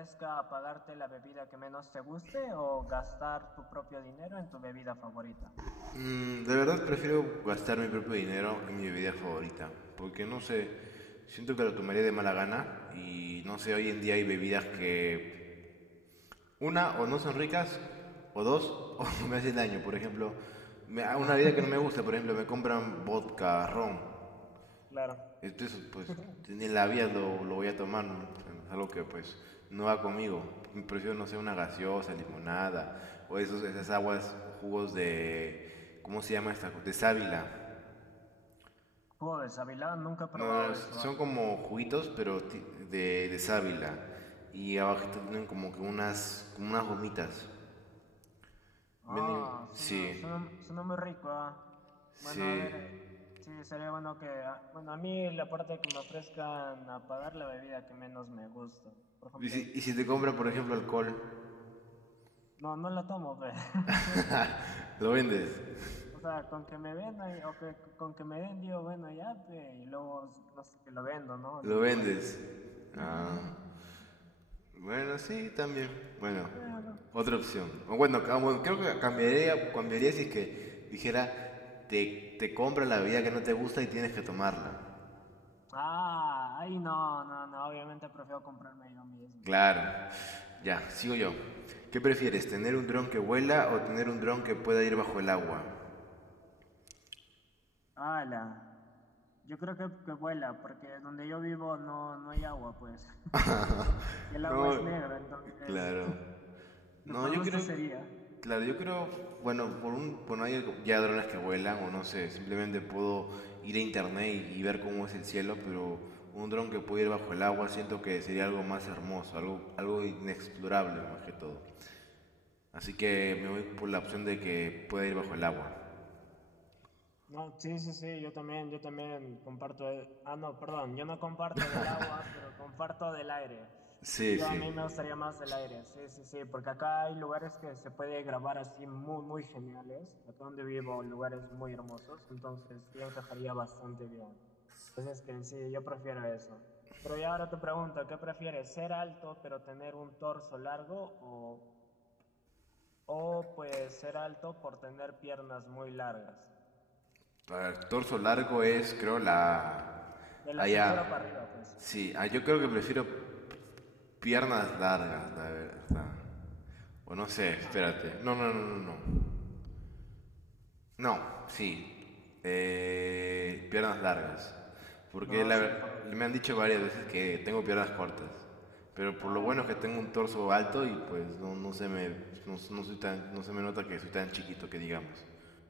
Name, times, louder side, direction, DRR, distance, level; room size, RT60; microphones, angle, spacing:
voice 1, 0.0-5.5 21.1-21.7 24.9-25.2 26.1-26.5 33.8-33.9 39.2-41.1 49.0-51.6 52.2-52.9 53.4-59.7 62.6-64.2 66.1-72.2 72.9-73.7 76.5-77.0 85.7-89.5 90.6-90.9 98.0-98.6 99.4-103.1 104.3-106.2 107.0-108.1 127.3-133.7 134.3-140.1 140.4-144.4 145.0-146.6 147.0-151.6 153.1-156.4 160.4-161.7 167.6-168.0 175.2-176.0 179.2-179.7, left 2 dB, 15° left, 13 dB, 0.5 m, -41 dB
voice 2, 5.6-15.2 16.6-17.8 18.3-18.7 19.0-24.0 25.6-26.1 26.5-37.5 40.4-47.5 49.1-49.5 49.8-50.2 52.2-52.7 59.4-61.2 63.9-66.0 67.3-67.4 71.6-72.4 72.9-73.5 73.8-74.1 74.7-76.5 77.1-81.5 81.9-82.1 82.4-84.8 89.4-91.4 91.7-95.7 103.3-104.9 105.7-106.1 106.6-106.7 107.1-107.7 108.4-122.1 122.7-125.7 131.6-132.4 134.0-134.6 143.0-143.2 144.7-144.9 146.9-147.1 157.5-159.9 160.2-161.0 161.8-163.1 164.2-166.2 167.1-169.3 171.0-171.8 172.4-175.7 176.0-178.4 179.0-182.2 182.4-185.2, right 1 dB, 15° right, 5 dB, 0.8 m, -34 dB
25.5 x 17.0 x 8.3 m, 2.6 s
head